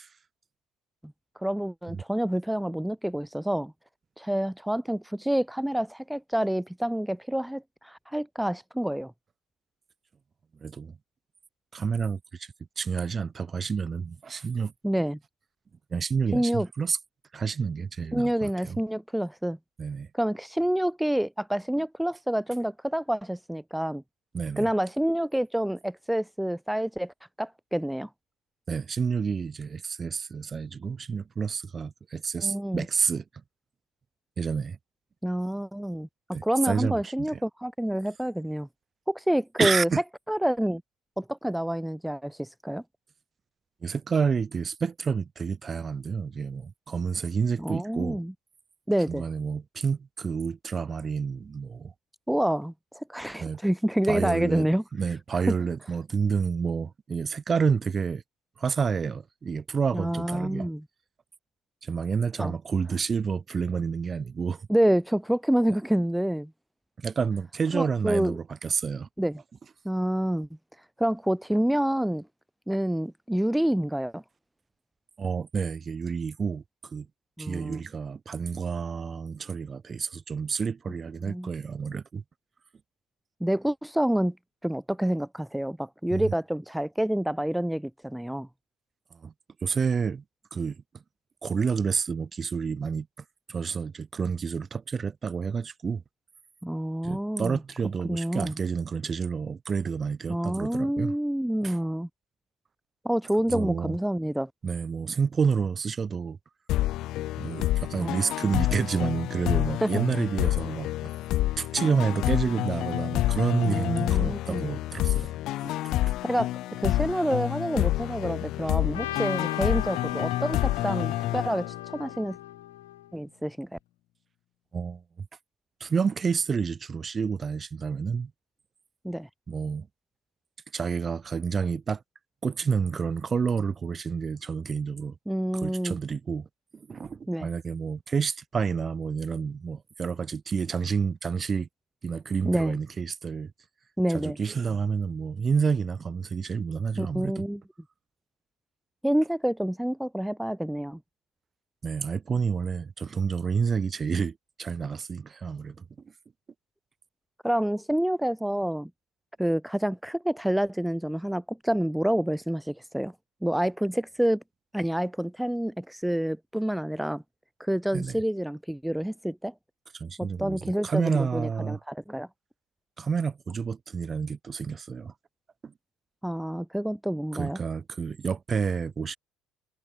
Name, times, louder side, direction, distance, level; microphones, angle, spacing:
voice 1, 1.4-3.7 4.2-9.1 14.8-15.2 16.3-16.7 18.1-19.6 20.1-24.0 24.6-28.1 32.4-32.9 35.2-38.7 39.1-39.9 40.3-40.8 41.2-42.8 47.6-48.3 48.9-49.2 52.3-55.2 55.5-55.6 59.9-60.8 62.4-62.5 64.7-66.5 67.7-68.4 69.2-69.4 69.8-70.5 70.8-72.3 72.7-74.2 77.4-77.8 81.2-81.5 83.4-84.4 84.6-88.5 96.6-97.6 98.0-98.5 100.3-102.1 103.0-104.5 108.0-108.1 108.4-108.5 109.8-110.0 113.6-114.7 116.2-116.5 116.8-122.4 123.1-123.8 129.0-129.3 135.3-136.0 137.3-137.5 142.4-142.8 144.0-144.4 147.0-147.6 149.0-151.0 157.4-158.9 159.4-163.1 163.4-164.4 164.7-167.2 167.6-169.5 170.2-172.3 176.2-177.6, right 1 dB, 5° right, 2.0 m, -28 dB
voice 2, 10.6-11.0 11.7-12.5 12.8-14.7 15.9-17.0 17.3-18.8 19.8-20.1 24.3-24.7 28.7-33.2 34.4-34.8 36.3-37.4 39.6-40.0 43.8-48.2 49.1-51.9 53.4-53.6 54.1-54.7 54.9-58.2 58.6-60.7 61.8-64.7 67.0-69.1 75.2-76.6 76.9-77.1 77.4-82.2 86.1-86.3 89.1-89.3 89.6-90.2 90.5-90.8 91.4-93.1 93.5-96.0 97.0-101.1 101.6-101.8 103.5-103.9 104.6-106.4 107.4-111.1 111.6-115.3 115.6-116.1 124.7-125.3 125.8-128.3 129.5-129.9 130.7-132.0 132.4-135.2 135.5-136.5 136.7-141.7 142.0-143.5 144.1-147.5 151.8-155.9 167.9-168.2 169.9-171.8 173.0-175.1 175.6-175.7 177.3-179.2, right 6 dB, 35° right, 5.4 m, -29 dB
sound 1, 106.7-122.1, left 15 dB, 65° left, 0.8 m, -28 dB
Trumpet, 118.9-123.1, left 14 dB, 85° left, 1.6 m, -37 dB
hypercardioid pair, 60°, 0 cm